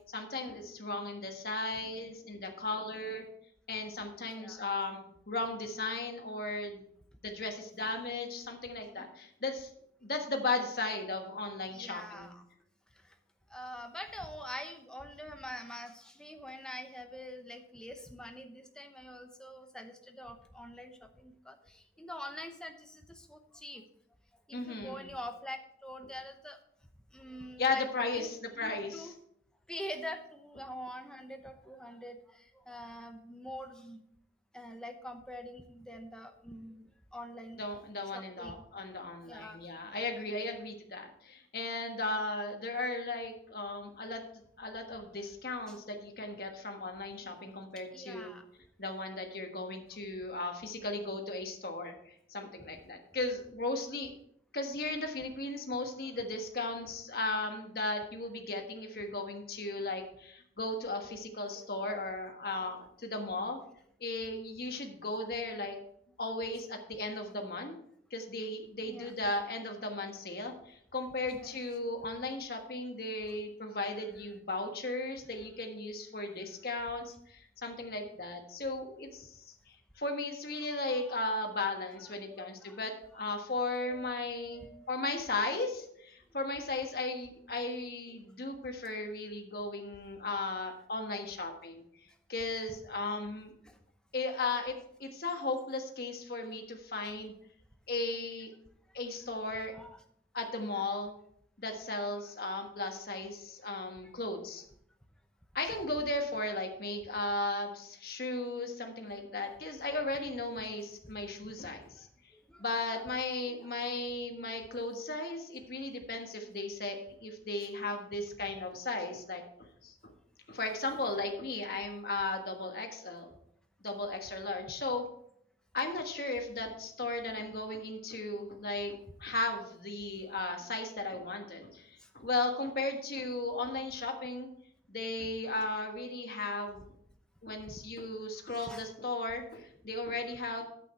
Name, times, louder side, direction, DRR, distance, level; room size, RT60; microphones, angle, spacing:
voice 1, 0.1-3.2 3.7-6.8 7.2-9.7 10.0-12.3 24.5-25.1 27.6-29.1 37.6-44.2 44.6-48.3 48.8-54.1 54.5-63.6 64.0-65.8 66.2-67.7 68.1-79.5 80.0-91.8 92.3-93.5 94.1-94.7 95.0-97.3 97.9-98.5 98.9-99.7 100.3-101.1 101.6-104.6 105.5-112.1 112.6-120.1 120.5-123.3 123.8-125.0 125.7-134.5 134.9-136.9 137.4-140.6, left 2 dB, 55° left, 4 dB, 1.4 m, -36 dB
voice 2, 4.3-4.6 11.7-12.4 12.9-13.2 13.5-23.8 24.3-26.6 27.1-29.1 29.7-34.0 34.5-37.6 38.1-38.6 39.2-39.7 40.4-40.6 45.7-45.8 47.9-48.5 56.0-56.3 61.5-61.7 62.5-62.6 68.8-69.1 71.3-71.6 80.9-81.3 82.0-82.8 83.1-83.3 83.8-84.1 84.5-84.9 85.1-85.6 88.1-88.2 93.6-93.8 98.9-99.0 99.7-100.0 102.0-102.1 112.0-112.1 112.3-112.6 112.9-113.0 113.5-113.6 132.0-132.1 137.7-137.8 138.5-138.9, equal, 5° left, 5 dB, 0.8 m, -46 dB
9.1 x 8.3 x 4.3 m, 0.68 s
head